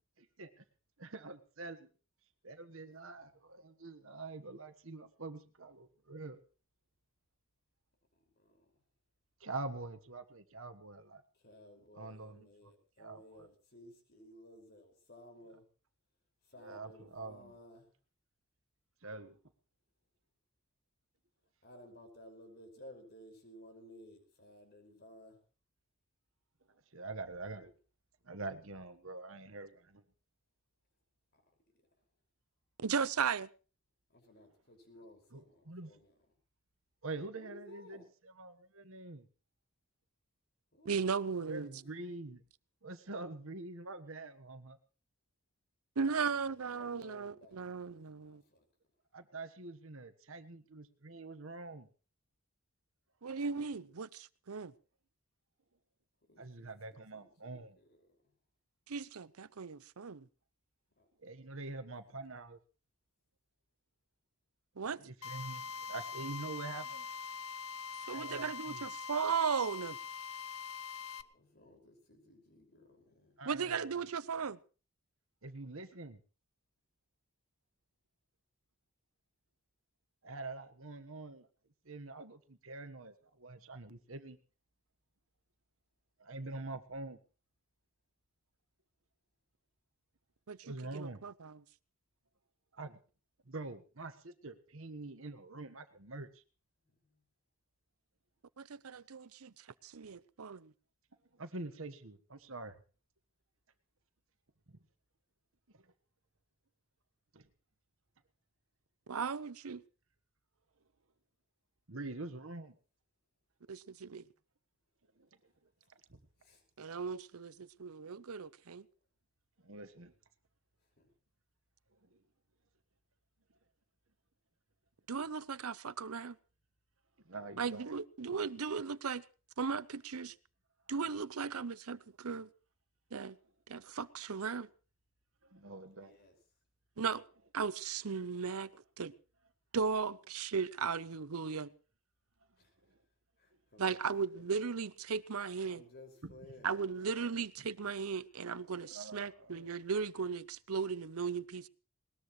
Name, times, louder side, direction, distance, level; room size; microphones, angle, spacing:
voice 1, 0.2-0.6 1.0-1.9 2.4-6.4 9.4-11.2 11.9-12.5 13.0-13.5 16.6-17.5 19.0-19.4 26.7-27.7 28.2-30.0 35.3-35.9 37.0-39.3 41.4-42.4 42.8-44.8 49.3-51.9 56.4-57.8 61.2-62.6 64.8-67.1 68.1-68.8 73.4-73.9 75.4-76.2 80.2-81.5 81.8-84.4 86.2-87.2 90.6-91.2 92.7-93.0 93.4-96.4 101.3-102.8 104.7-104.8 105.7-105.8 107.3-107.5 111.9-112.7 115.2-115.3 116.1-116.2 119.6-120.1 122.0-122.2 127.2-127.9 135.5-136.1 142.9-143.0 146.2-146.5 148.8-149.7, right 2 dB, 65° right, 1.4 m, -45 dB
voice 2, 11.4-15.6 16.5-17.9 21.6-25.4 34.1-36.1 37.4-38.1 40.7-42.3 46.0-48.7 56.3-58.0 61.0-61.1 71.3-73.4 96.9-97.2 116.4-116.6 121.0-121.1 136.0-136.3 142.6-142.7 143.4-143.8 145.7-146.7, left 1 dB, 45° left, 5.5 m, -57 dB
voice 3, 32.8-33.5 40.8-41.7 46.0-48.4 53.2-54.7 58.9-60.2 64.8-65.0 68.1-70.0 73.4-74.6 90.5-91.6 98.6-100.7 109.1-109.8 113.7-114.2 116.8-118.9 125.1-126.4 127.6-129.2 129.6-130.3 130.9-132.5 133.1-133.4 133.7-134.7 137.0-137.2 137.5-139.1 139.7-141.7 143.8-145.8 146.6-151.7, right 5 dB, 85° right, 0.7 m, -36 dB
Drill, 65.2-71.2, left 6 dB, 75° left, 0.9 m, -43 dB
20.5 x 20.0 x 3.2 m
head